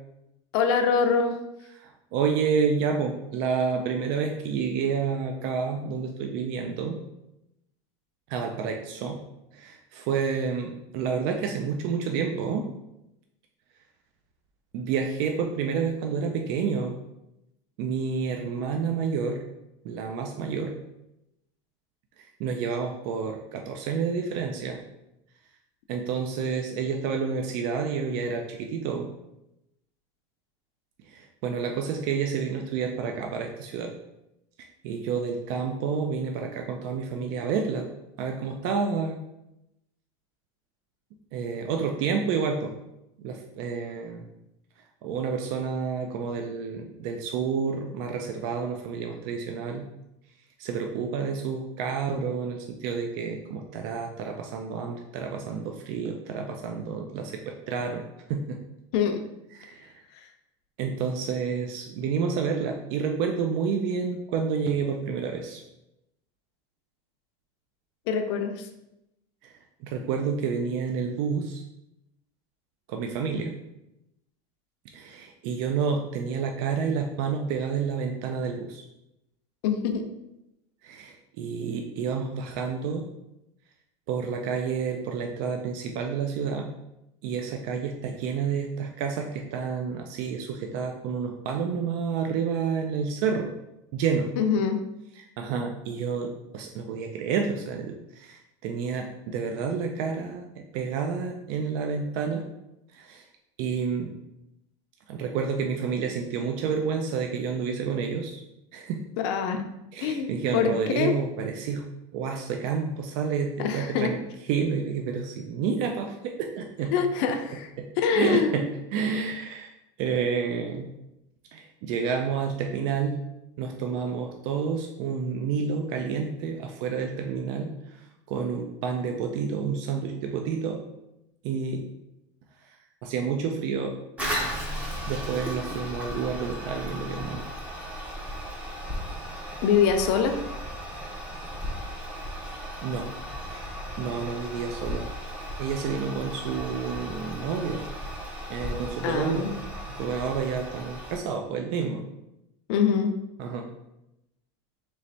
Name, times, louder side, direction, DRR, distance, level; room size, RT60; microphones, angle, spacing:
voice 1, 0.5-1.4 58.9-59.2 60.1-60.3 68.1-68.7 79.6-80.1 94.4-94.8 109.2-109.6 110.0-111.2 113.6-114.1 116.9-117.7 118.0-118.6 139.6-140.4 149.0-149.5 152.7-153.2, left 6 dB, 60° left, 5 dB, 0.5 m, -24 dB
voice 2, 1.8-7.0 8.3-9.2 9.5-12.7 14.7-17.0 17.8-19.4 19.8-20.7 22.2-24.8 25.9-29.1 31.1-33.9 34.8-37.9 38.2-39.2 41.3-42.7 43.2-44.2 45.0-49.9 50.6-58.0 58.3-58.6 59.6-59.9 60.8-65.6 69.4-69.5 69.8-71.6 72.9-73.5 74.9-78.8 80.8-83.1 84.1-86.7 87.2-93.5 93.9-94.3 95.2-102.5 102.9-103.2 103.6-104.1 105.1-108.4 108.7-109.0 109.9-111.9 112.1-114.2 114.5-116.9 117.8-117.9 118.1-119.7 120.0-120.9 121.5-123.2 123.6-130.8 131.4-131.9 133.0-133.9 135.1-137.5 142.8-143.1 143.5-145.1 145.6-147.8 148.5-149.5 149.9-152.0 153.4-153.7, right 6 dB, 50° right, 3 dB, 0.4 m, -29 dB
Toilet flush, 134.2-151.2, equal, 10° right, 0.6 m, -36 dB
3.2 x 3.1 x 3.9 m, 0.89 s
cardioid pair, 170°, 15 cm